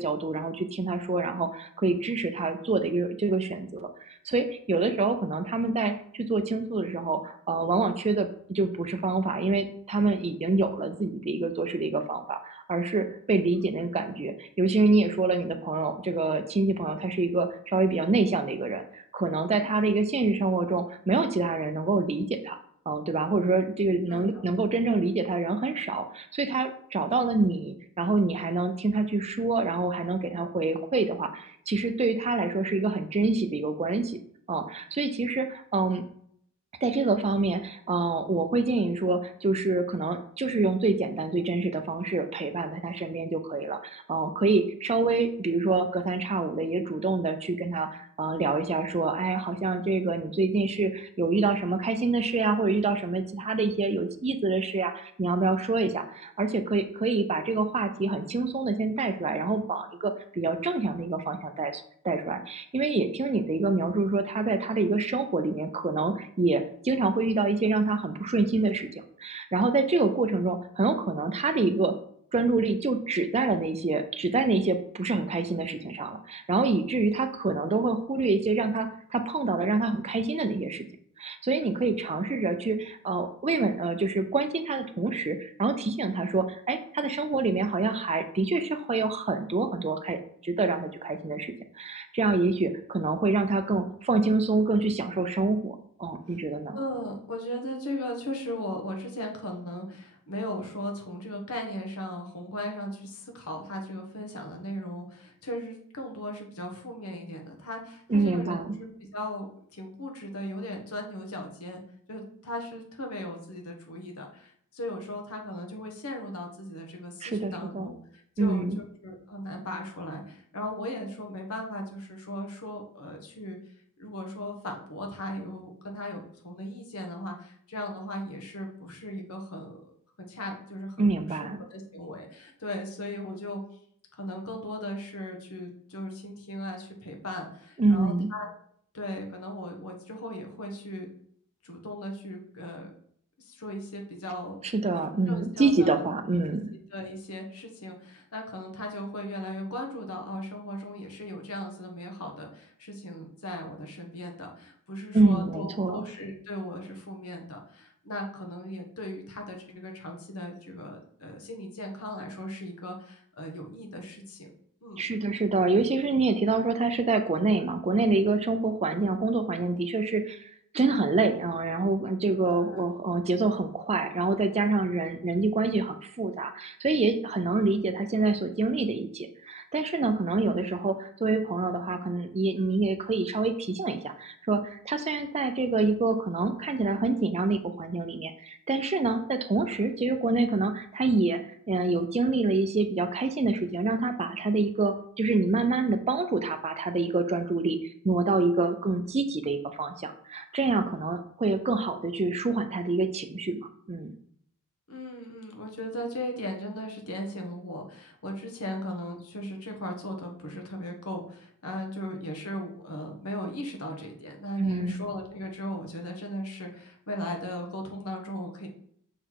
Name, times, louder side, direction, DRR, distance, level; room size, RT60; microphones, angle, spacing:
voice 1, 0.0-22.6 22.9-34.2 34.5-36.0 36.8-68.9 69.2-71.9 72.3-80.8 81.2-96.8 108.1-108.7 117.2-117.9 118.4-118.8 131.0-131.6 137.8-138.3 144.7-146.7 155.1-156.0 165.0-191.4 191.7-203.6 203.9-204.1 214.6-215.0, right 3 dB, 30° right, 10 dB, 0.5 m, -27 dB
voice 2, 19.6-19.9 24.1-24.4 81.7-82.1 96.7-109.5 109.7-111.8 112.1-118.0 118.4-123.6 124.0-129.8 130.2-131.4 131.7-133.6 134.1-138.5 138.9-141.1 141.6-142.9 143.4-144.6 145.3-146.0 146.9-164.5 164.8-165.0 172.6-172.9 204.9-218.7, left 1 dB, 85° left, 2 dB, 1.3 m, -37 dB
6.5 x 4.0 x 4.7 m, 0.64 s
head